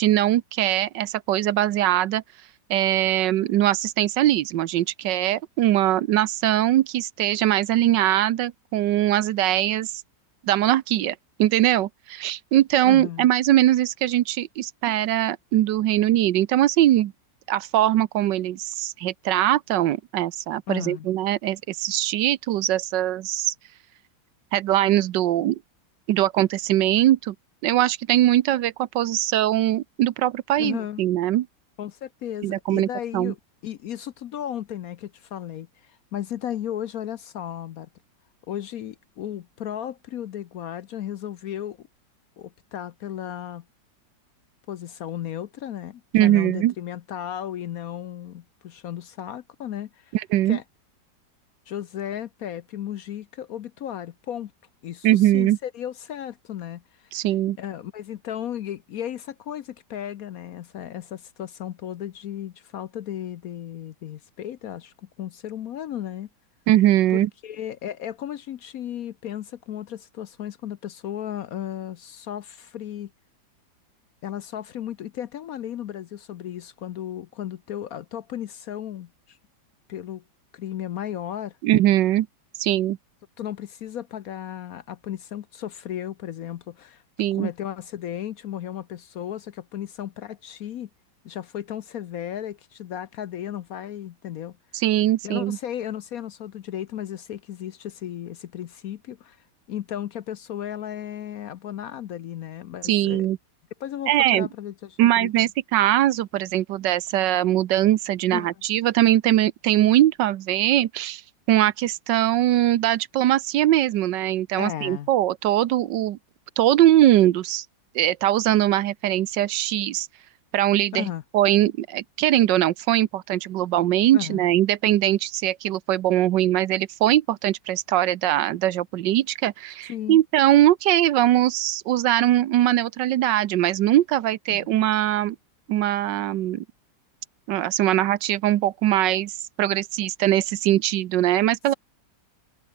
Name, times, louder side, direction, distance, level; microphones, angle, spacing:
voice 1, 0.0-2.2 2.7-9.9 10.4-17.1 17.5-23.5 24.5-25.6 26.1-27.3 27.6-31.5 32.4-33.3 46.1-46.7 50.1-50.6 55.0-55.6 57.1-57.6 66.7-67.3 81.6-82.3 82.6-83.0 87.2-87.5 94.7-95.6 102.8-103.4 104.1-104.5 105.0-111.2 111.5-116.2 116.6-117.6 117.9-120.1 120.5-121.1 121.3-135.4 135.7-136.6 137.5-139.3 139.6-141.7, right 13 dB, 75° right, 1.4 m, -21 dB
voice 2, 12.8-13.3 20.7-21.1 30.6-31.0 31.8-33.4 33.6-37.9 38.5-41.9 42.4-43.6 44.7-50.2 50.5-50.6 51.7-54.5 54.8-57.3 57.6-66.3 67.1-73.1 74.2-79.4 79.9-80.2 80.5-81.6 83.4-87.0 87.3-90.9 91.2-94.8 95.2-103.3 103.8-105.3 108.3-108.5 114.6-115.1 120.9-121.2 124.1-124.4 129.8-130.2 134.5-134.7, left 10 dB, 65° left, 1.0 m, -35 dB
omnidirectional pair, 2.0 m